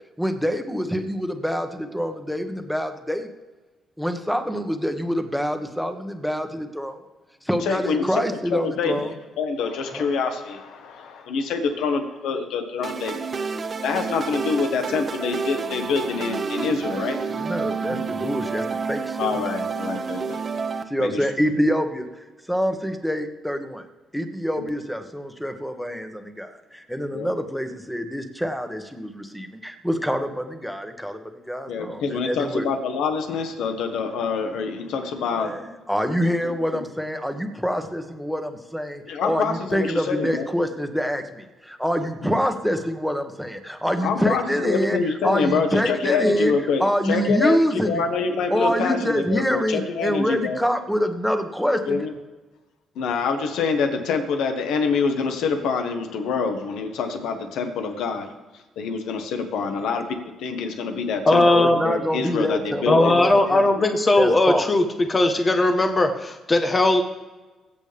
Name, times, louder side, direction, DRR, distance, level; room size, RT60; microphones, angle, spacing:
voice 1, 0.2-3.3 4.0-7.0 7.4-9.1 9.9-10.0 17.3-19.2 20.9-22.1 22.5-23.8 24.1-32.7 35.4-46.5 46.8-48.0 48.5-52.0 61.4-63.9 64.2-64.7, equal, ahead, 6 dB, 1.5 m, -26 dB
voice 2, 7.6-13.3 13.8-17.2 17.9-18.0 19.2-20.4 21.0-21.3 24.6-24.7 27.1-27.3 31.7-35.6 36.2-36.8 39.0-40.4 44.0-50.6 51.9-52.1 52.9-58.3 58.8-63.1, left 5 dB, 85° left, 6 dB, 1.4 m, -26 dB
sound 1, 12.8-20.8, right 5 dB, 40° right, 1.1 m, -29 dB
voice 3, 61.2-61.7 62.9-64.8 65.1-67.0, left 2 dB, 30° left, 5 dB, 1.2 m, -18 dB
21.5 x 8.5 x 3.5 m, 1.2 s
cardioid pair, 90°, 0 cm